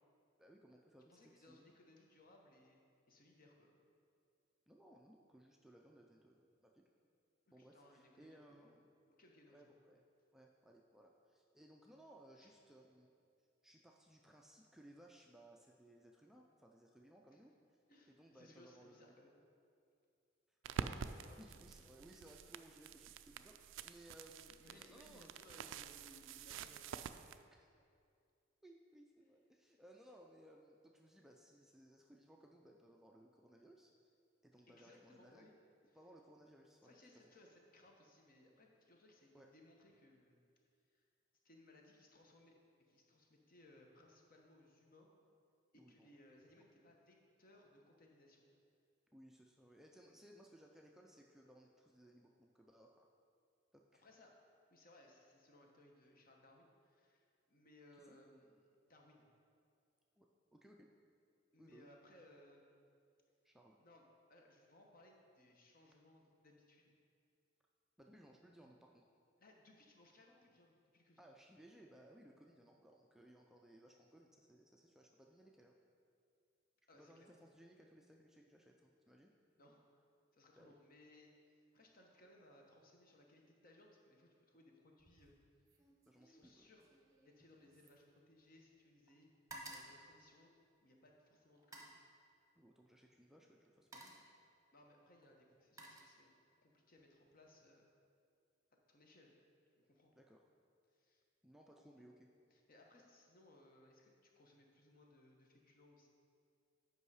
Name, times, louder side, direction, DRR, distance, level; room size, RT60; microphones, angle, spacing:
voice 1, 0.4-1.8 4.7-6.8 7.5-8.8 9.5-10.0 10.3-13.1 13.6-17.8 18.1-19.2 20.5-20.6 21.2-25.3 27.5-27.7 28.6-33.9 34.4-35.5 35.9-37.3 39.3-39.5 45.7-46.1 49.1-53.1 53.7-54.0 58.0-58.2 60.2-60.9 61.6-61.9 63.4-63.8 68.0-69.0 71.2-75.7 76.9-79.3 80.6-80.7 86.1-86.6 92.6-94.3 100.1-100.5 101.4-102.3, right 1 dB, ahead, 0 dB, 0.4 m, -63 dB
voice 2, 1.1-2.8 3.1-3.7 7.4-8.7 9.2-9.8 12.4-12.5 17.3-17.4 17.9-19.4 21.1-21.6 24.6-27.2 34.7-35.5 35.9-36.0 36.8-40.4 40.9-41.0 41.4-42.6 42.9-45.1 45.7-48.5 54.0-54.3 54.7-59.3 61.5-62.9 63.8-66.9 69.4-71.2 76.9-77.3 79.6-79.8 80.3-81.3 81.7-85.4 86.2-86.8 87.2-89.3 89.7-90.5 90.8-92.0 94.7-96.3 96.6-97.9 98.7-99.3 99.8-100.1 100.9-101.2 101.7-102.0 102.5-106.1, left 1 dB, 50° left, 1 dB, 1.0 m, -65 dB
sound 1, 20.6-27.4, right 7 dB, 80° right, 0.3 m, -48 dB
sound 2, 85.0-85.4 85.7-88.8 89.1-91.0 91.6-92.0 93.1-93.3 93.6-94.4 95.2-96.6 97.0-97.4, right 1 dB, 20° right, 0.9 m, -57 dB
8.2 x 5.4 x 4.8 m, 2.4 s
head